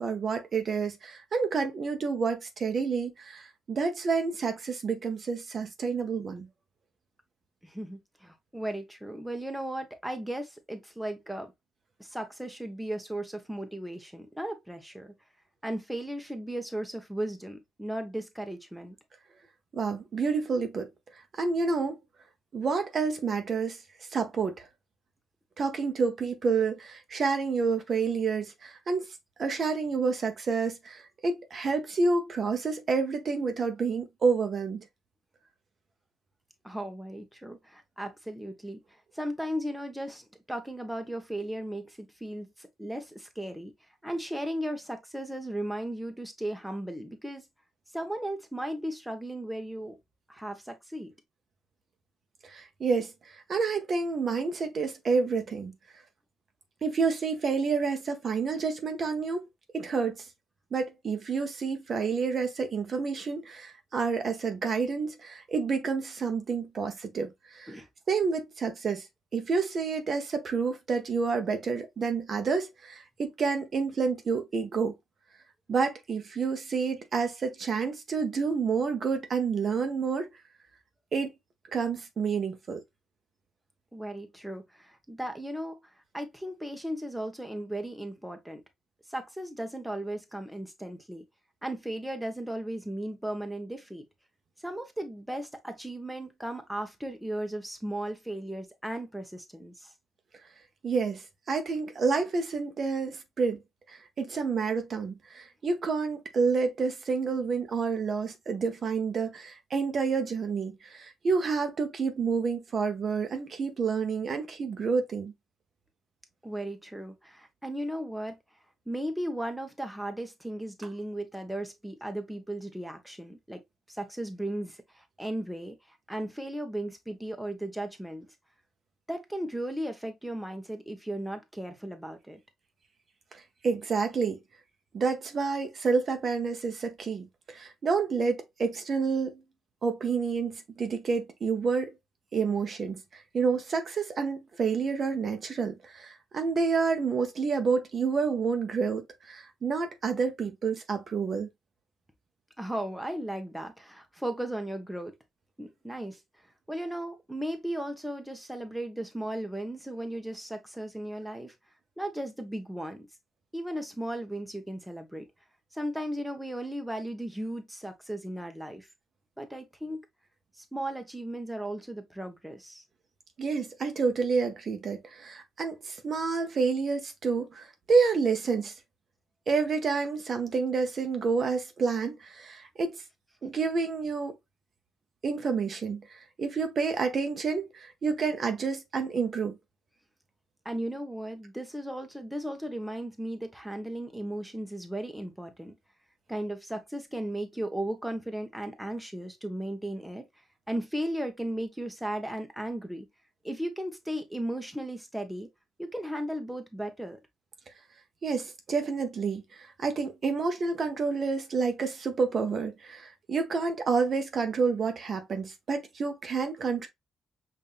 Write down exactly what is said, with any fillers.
for what it is and continue to work steadily, that's when success becomes a sustainable one. Very true. Well, you know what? I guess it's like uh, success should be a source of motivation, not a pressure. And failure should be a source of wisdom, not discouragement. Wow, beautifully put. And you know, what else matters? Support. Talking to people, sharing your failures, and s- uh, sharing your success. It helps you process everything without being overwhelmed. Oh, very true. Absolutely. Sometimes, you know, just talking about your failure makes it feels less scary, and sharing your successes remind you to stay humble because someone else might be struggling where you have succeed. Yes, and I think mindset is everything. If you see failure as a final judgment on you, it hurts. But if you see failure as a information or as a guidance, it becomes something positive. Same with success. If you see it as a proof that you are better than others, it can inflate your ego. But if you see it as a chance to do more good and learn more, it comes meaningful. Very true. That, you know, I think patience is also in very important. Success doesn't always come instantly, and failure doesn't always mean permanent defeat. Some of the best achievement come after years of small failures and persistence. Yes, I think life isn't a sprint, it's a marathon. You can't let a single win or loss define the entire journey. You have to keep moving forward and keep learning and keep growing. Very true. And you know what? Maybe one of the hardest thing is dealing with others pe- other people's reaction. Like success brings envy and failure brings pity or the judgments. That can really affect your mindset if you're not careful about it. Exactly. That's why self awareness is a key. Don't let external opinions dictate your emotions. You know, success and failure are natural and they are mostly about your own growth, not other people's approval. Oh, I like that. Focus on your growth. N- Nice. Well, you know, maybe also just celebrate the small wins when you just success in your life, not just the big ones. Even a small wins you can celebrate. Sometimes, you know, we only value the huge success in our life. But I think small achievements are also the progress. Yes, I totally agree that. And small failures too, they are lessons. Every time something doesn't go as planned, it's giving you information. If you pay attention, you can adjust and improve. And you know what, this is also this also reminds me that handling emotions is very important. Kind of success can make you overconfident and anxious to maintain it, and failure can make you sad and angry. If you can stay emotionally steady, you can handle both better. Yes, definitely. I think emotional control is like a superpower. You can't always control what happens, but you can control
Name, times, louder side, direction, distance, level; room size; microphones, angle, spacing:
voice 1, 0.0-6.5 19.7-20.9 21.4-22.0 22.5-23.8 24.1-24.7 25.6-29.1 29.4-34.8 52.4-55.7 56.8-59.4 59.7-60.3 60.7-67.7 68.1-69.0 69.3-74.9 75.7-80.3 81.1-81.3 81.7-82.8 100.8-103.6 103.9-115.3 133.3-134.4 134.9-139.4 139.8-141.9 142.3-151.5 173.4-178.7 179.5-183.0 183.4-184.3 185.2-189.6 208.2-216.9, right 5 dB, 45° right, 0.8 m, -29 dB
voice 2, 7.6-11.5 12.0-15.1 15.6-18.9 36.6-43.7 44.0-47.5 47.9-50.0 50.3-51.1 67.7-67.9 83.9-85.8 86.1-88.6 89.1-91.2 91.6-94.0 94.6-99.9 116.4-118.4 118.9-123.6 123.9-128.3 129.1-132.4 152.6-155.1 155.6-156.2 156.7-161.5 162.0-163.1 163.5-165.3 165.7-168.9 169.4-170.0 170.6-172.8 190.6-195.7 196.3-200.3 200.7-203.1 203.4-205.5 205.8-207.2, right 1 dB, 5° right, 0.9 m, -36 dB
5.4 x 2.6 x 2.4 m
cardioid pair, 90°, 0 cm